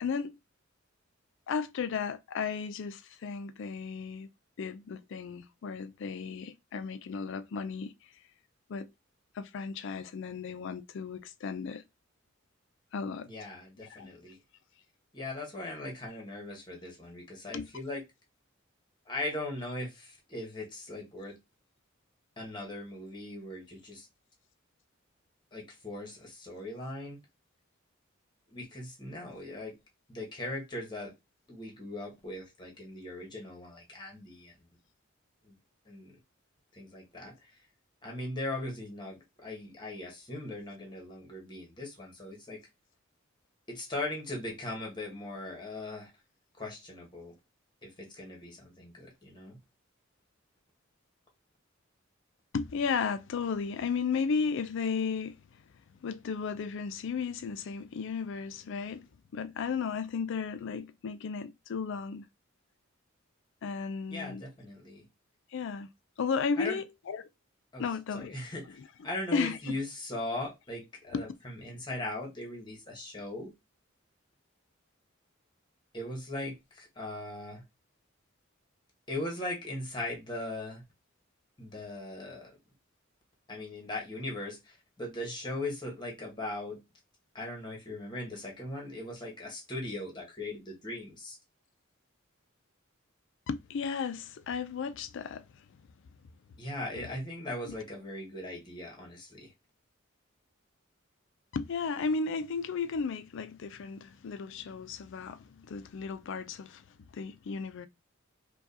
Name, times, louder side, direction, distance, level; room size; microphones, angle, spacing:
voice 1, 0.0-0.3 1.5-4.3 4.6-7.9 8.7-8.9 9.4-11.8 12.9-13.3 13.9-14.2 17.5-17.7 52.5-55.4 56.0-59.1 59.3-62.3 63.6-64.4 65.5-65.9 66.2-67.3 67.8-68.3 68.6-69.8 71.1-71.2 93.5-95.4 96.9-97.1 97.6-97.8 101.5-106.8 107.1-107.9, left 5 dB, 65° left, 0.4 m, -34 dB
voice 2, 13.3-14.4 15.1-18.0 19.1-21.4 22.4-24.1 25.5-27.2 28.5-29.8 30.1-31.1 31.5-34.5 35.4-35.5 35.8-36.2 36.7-37.6 38.0-42.6 43.7-46.1 46.6-47.3 47.8-49.6 64.1-65.1 66.6-66.8 67.7-68.8 69.0-73.5 75.9-77.6 79.1-80.8 81.6-82.6 83.5-86.8 87.3-91.4 96.6-99.5, left 1 dB, 25° left, 1.2 m, -39 dB
4.6 x 2.3 x 2.7 m
head